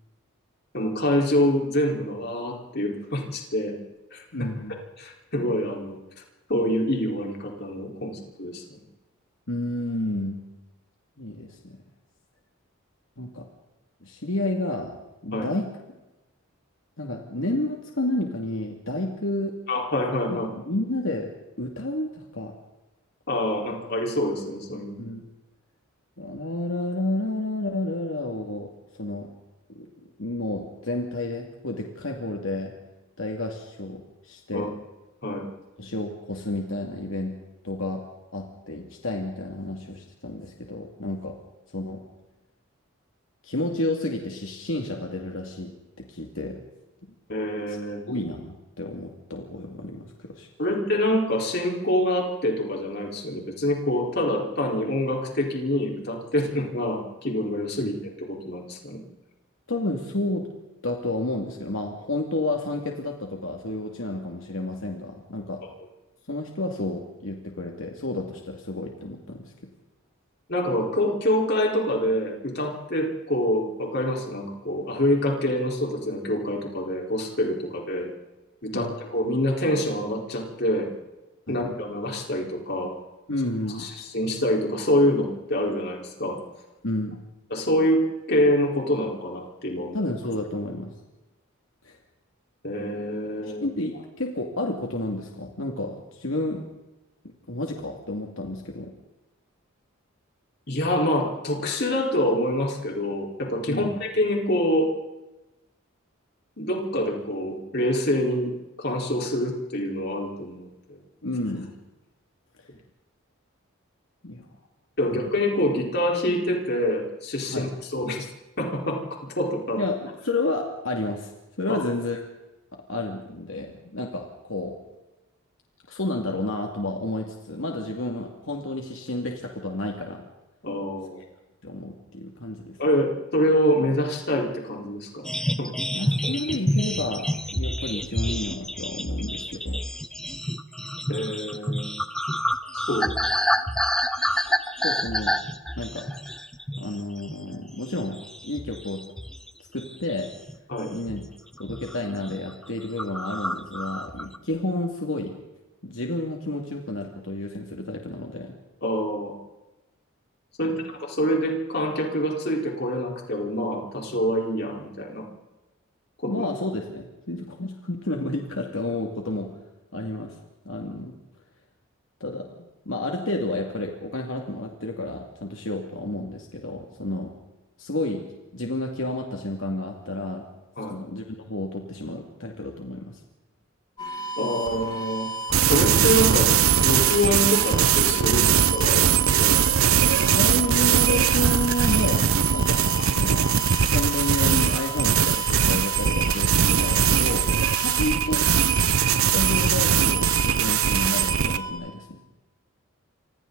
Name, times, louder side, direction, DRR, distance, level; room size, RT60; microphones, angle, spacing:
voice 1, 0.7-3.8 4.1-4.5 5.0-6.0 6.5-8.8 15.3-15.5 19.7-20.5 23.3-25.1 34.5-34.7 35.2-35.4 47.3-48.0 50.6-59.0 70.5-78.1 78.6-80.9 81.5-83.0 83.8-86.4 87.5-90.0 92.6-93.7 100.7-104.9 106.6-108.5 108.8-111.0 115.0-118.3 118.6-119.8 121.7-121.8 130.6-131.2 132.8-135.3 135.6-135.7 141.1-141.9 142.7-143.2 150.7-150.9 158.8-159.4 160.6-165.3 166.2-166.4 180.8-180.9 184.4-185.3 185.7-189.5, left 1 dB, 50° left, 0 dB, 4.4 m, -26 dB
voice 2, 4.3-4.8 9.5-10.4 11.2-11.8 13.2-13.5 14.0-15.0 15.2-15.7 17.0-19.6 20.3-21.3 21.6-22.5 25.0-25.3 26.2-29.3 29.7-32.7 33.2-34.7 35.8-37.3 37.6-38.0 38.3-41.4 41.7-42.0 43.4-46.6 47.7-47.8 48.1-50.5 57.8-57.9 59.7-60.5 60.8-65.6 66.3-69.5 78.7-78.9 81.5-81.6 83.3-83.9 86.8-87.2 89.9-90.9 91.8-92.0 93.4-96.6 97.5-98.9 103.7-103.9 111.2-111.7 114.2-114.5 115.1-115.2 117.5-117.7 119.8-121.3 121.6-122.2 122.7-124.8 125.9-130.2 131.6-132.8 135.9-139.8 144.8-145.3 145.8-146.1 146.8-149.0 149.7-150.3 150.9-151.2 151.6-155.3 155.8-158.5 166.3-169.5 169.9-170.3 170.6-171.1 172.2-172.5 172.9-177.3 177.8-178.2 178.5-180.5 180.9-183.2 190.3-193.4 193.8-198.4 199.1-202.2, left 2 dB, 75° left, 1 dB, 2.4 m, -31 dB
sound 1, 135.2-147.0 147.3-147.5 148.0-149.5 149.8-150.6 151.1-151.3 151.6-152.0 152.3-152.4 152.6-152.7 153.0-154.4, equal, 5° left, 0.9 m, -28 dB
sound 2, 184.0-201.7, right 1 dB, 20° left, 6.6 m, -33 dB
sound 3, 185.5-201.6, right 8 dB, 90° right, 0.7 m, -21 dB
29.5 x 26.5 x 4.0 m, 1.0 s
head